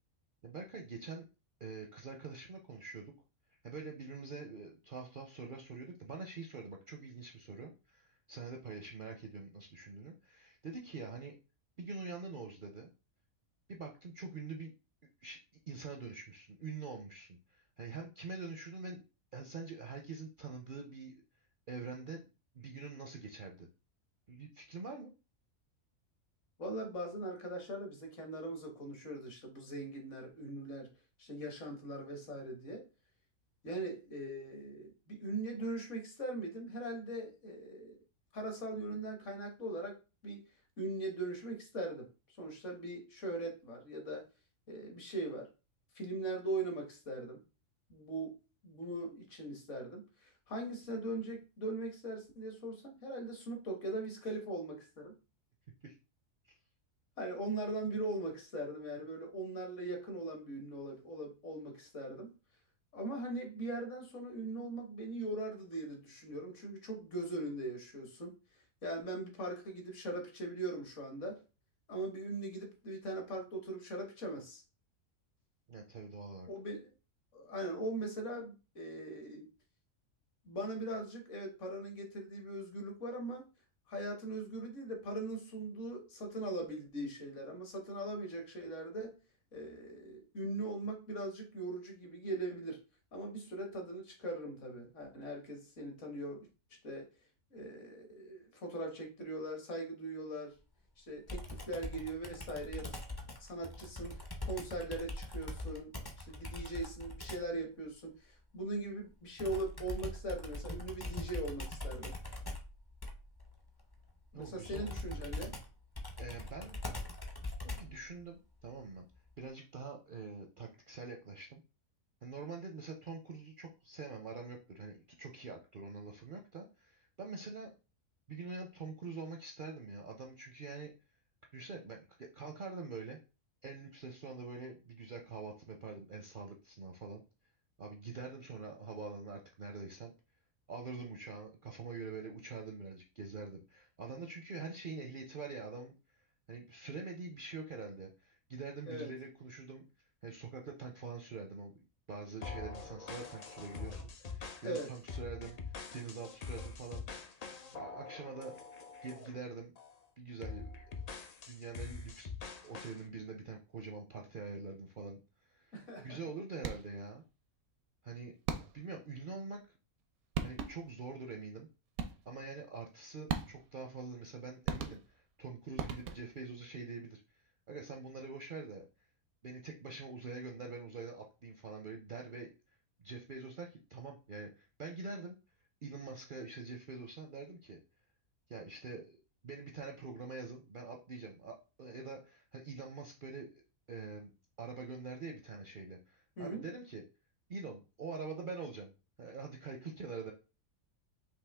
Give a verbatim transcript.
Ya Berkay geçen e, kız arkadaşımla konuşuyorduk. Ya böyle birbirimize e, tuhaf tuhaf sorular soruyorduk da bana şeyi sordu, bak çok ilginç bir soru. Sana da paylaşayım, merak ediyorum nasıl düşündüğünü. Dedi ki ya hani bir gün uyandın Oğuz dedi. Bir baktın çok ünlü bir ş- insana dönüşmüşsün. Ünlü olmuşsun. Hani hem kime dönüşürdün ve yani sence herkesin tanıdığı bir evrende bir günün nasıl geçerdi? Bir fikrin var mı? Vallahi bazen arkadaşlarla biz de kendi aramızda konuşuyoruz işte bu zenginler, ünlüler, işte yaşantılar vesaire diye. Yani e, bir ünlüye dönüşmek ister miydim? Herhalde e, parasal yönünden kaynaklı olarak bir ünlüye dönüşmek isterdim. Sonuçta bir şöhret var ya da e, bir şey var. Filmlerde oynamak isterdim. Bu bunu için isterdim. Hangisine dönecek, dönmek istersin diye sorsan herhalde Snoop Dogg ya da Wiz Khalifa olmak isterim. Hani onlardan biri olmak isterdim yani böyle onlarla yakın olan bir ünlü ola- ola- olmak isterdim. Ama hani bir yerden sonra ünlü olmak beni yorardı diye de düşünüyorum. Çünkü çok göz önünde yaşıyorsun. Yani ben bir parka gidip şarap içebiliyorum şu anda. Ama bir ünlü gidip de bir tane parkta oturup şarap içemez. Ya tabii, doğal O olarak. bir, aynen o mesela e, bana birazcık evet paranın getirdiği bir özgürlük var ama hayatın özgürlüğü değil de paranın sunduğu satın alabildiği şeyler ama satın alamayacak şeylerde e, ünlü olmak birazcık yorucu gibi gelebilir. Ama bir süre tadını çıkarırım tabii. Yani herkes seni tanıyor işte e, fotoğraf çektiriyorlar, saygı duyuyorlar, işte teklifler geliyor vesaire ya da sanatçısın, konserlere çıkıyorsun, işte bir D J'sin, bir şeyler yapıyorsun. Bunun gibi bir şey ol olmak isterdim mesela. Ünlü bir D J olmak isterdim. O Mesela senin güzel. düşüncen ne? E, ben bir düşündüm, tamam mı? Birazcık daha e, taktiksel yaklaştım. Yani normalde mesela Tom Cruise'u çok sevmem, aram yoktur. Hani çok iyi aktör, ona lafım yok da. Ben mesela bir gün uyanıp Tom Cruise olmak isterdim ya. Adam çünkü yani düşünsene, ben kalkardım böyle. En lüks restoranda böyle bir güzel kahvaltı yapardım. En sağlıklısından falan. Abi giderdim sonra havaalanına, artık neredeysem. Alırdım uçağı. Kafama göre böyle uçardım, birazcık gezerdim. Adamda çünkü her şeyin ehliyeti var ya. Adam hani süremediği bir şey yok herhalde. Giderdim Evet. birileriyle konuşurdum. Hani sokakta tank falan sürerdim. O bazı şeyler, insan sever tank sürebiliyorsun. Gider tank Evet. sürerdim. Denizaltı sürerdim falan. Akşama da geri giderdim. Bir güzel, dünyanın en lüks otelinin birinde bir tane kocaman parti ayarlardım falan. Güzel olurdu herhalde ya. Hani bilmiyorum, ünlü olmak hani çok zordur eminim. Ama yani artısı çok daha fazla. Mesela ben eminim Tom Cruise gidip Jeff Bezos'a şey diyebilir. Aga sen bunları boş ver de beni tek başıma uzaya gönder, ben uzaydan atlayayım falan böyle der ve Jeff Bezos der ki tamam. Yani ben giderdim Elon Musk'a, işte Jeff Bezos'a derdim ki ya işte beni bir tane programa yazın, ben atlayacağım. A- Ya da hani Elon Musk böyle e, araba gönderdi ya bir tane şeyle. Hı Abi hı. derim ki Elon, o arabada ben olacağım. Ha, Hadi kaykıl kenara der.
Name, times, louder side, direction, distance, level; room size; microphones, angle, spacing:
voice 1, 0.4-1.3 1.6-3.1 3.6-11.4 11.8-12.9 13.7-14.7 15.2-15.4 15.7-19.0 19.3-21.1 21.7-22.2 22.5-23.7 24.3-25.1 55.8-56.0 56.4-56.5 75.7-76.5 114.3-115.0 116.2-116.8 117.6-119.1 119.4-121.6 122.2-127.7 128.3-130.9 131.5-133.2 133.6-137.2 137.8-140.1 140.7-146.0 146.5-149.9 150.2-155.6 155.9-157.1 157.7-158.6 159.0-159.7 160.2-161.0 161.5-162.3 162.6-165.2 165.5-167.2 168.0-168.3 168.7-169.6 170.4-171.7 172.3-177.2 177.7-178.9 179.4-182.5 183.0-185.4 185.8-187.8 188.5-193.6 193.9-194.3 194.6-197.0 197.5-198.9 199.2-200.3, right 4 dB, 55° right, 0.6 m, -45 dB
voice 2, 26.6-30.9 31.2-32.9 33.6-38.0 38.3-40.0 40.2-40.4 40.8-42.1 42.4-44.3 44.7-45.5 45.9-47.4 47.9-48.3 48.6-55.1 57.2-62.3 62.9-68.4 68.8-71.4 71.9-74.6 76.5-76.9 77.3-79.5 80.4-83.5 83.9-89.2 89.5-92.8 93.1-97.1 97.5-100.6 101.0-103.0 103.4-112.2 114.3-115.6 148.9-149.1 154.6-154.9 165.7-166.2 196.4-196.6, right 2 dB, 60° left, 1.6 m, -40 dB
Computer keyboard, 101.3-107.5 109.4-118.0, left 2 dB, 25° left, 0.5 m, -42 dB
sound 1, 152.4-159.4 159.8-160.0 160.4-163.0, left 4 dB, 85° left, 0.3 m, -45 dB
sound 2, 166.6-167.1 168.5-169.0 170.0-170.1 170.3-171.0 172.0-172.4 173.3-173.8 174.6-175.3 175.8-176.5, right 6 dB, 85° right, 1.1 m, -39 dB
5.3 x 2.8 x 3.4 m
omnidirectional pair, 1.5 m